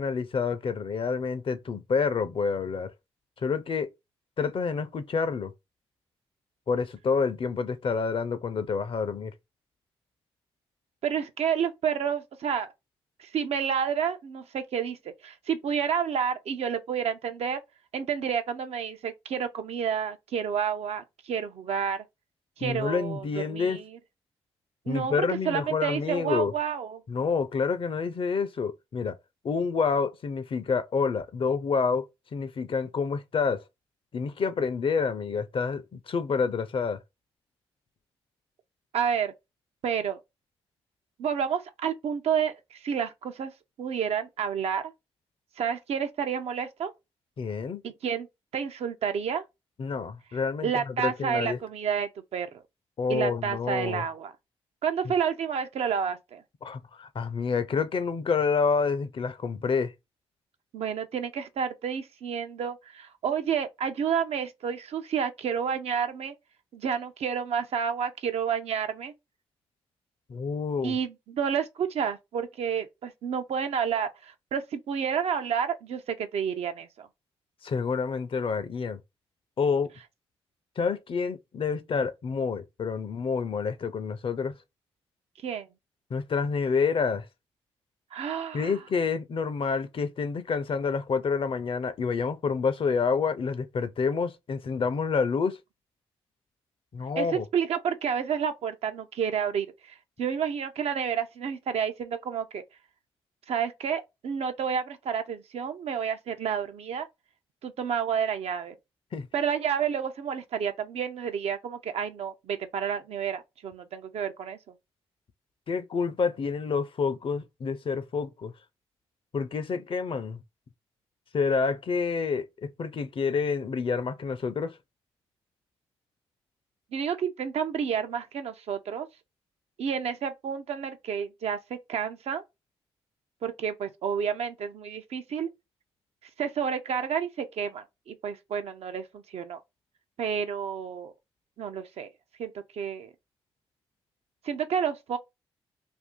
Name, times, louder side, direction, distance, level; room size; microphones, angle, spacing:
voice 1, 0.0-2.9 3.4-3.9 4.4-5.5 6.7-9.3 22.6-23.8 24.9-26.5 27.1-29.2 29.4-32.1 32.3-33.6 34.1-37.0 47.4-47.8 49.8-51.6 53.0-54.1 55.0-55.1 56.6-59.9 70.3-71.0 77.6-79.0 79.6-79.9 80.8-84.6 86.1-87.3 88.5-95.6 96.9-97.4 109.1-109.3 115.7-118.5 119.3-120.4 121.3-124.8, left 5 dB, 50° left, 0.6 m, -28 dB
voice 2, 11.0-12.7 13.2-15.0 15.2-17.6 17.9-22.0 22.6-23.9 24.9-27.0 38.9-39.3 39.8-40.2 41.2-43.5 43.8-44.9 45.6-46.9 47.8-48.3 48.5-49.4 50.6-52.6 53.1-54.3 54.8-56.4 60.7-66.3 66.7-69.1 70.8-77.1 85.4-85.7 88.1-88.7 97.2-102.6 103.5-107.1 107.6-108.7 109.3-114.6 126.9-129.1 129.8-132.4 133.4-135.5 136.4-139.6 140.2-141.1 141.6-142.1 142.4-143.1 144.4-145.2, right 7 dB, 70° right, 0.6 m, -30 dB
2.6 x 2.4 x 3.6 m
supercardioid pair, 50°, 11 cm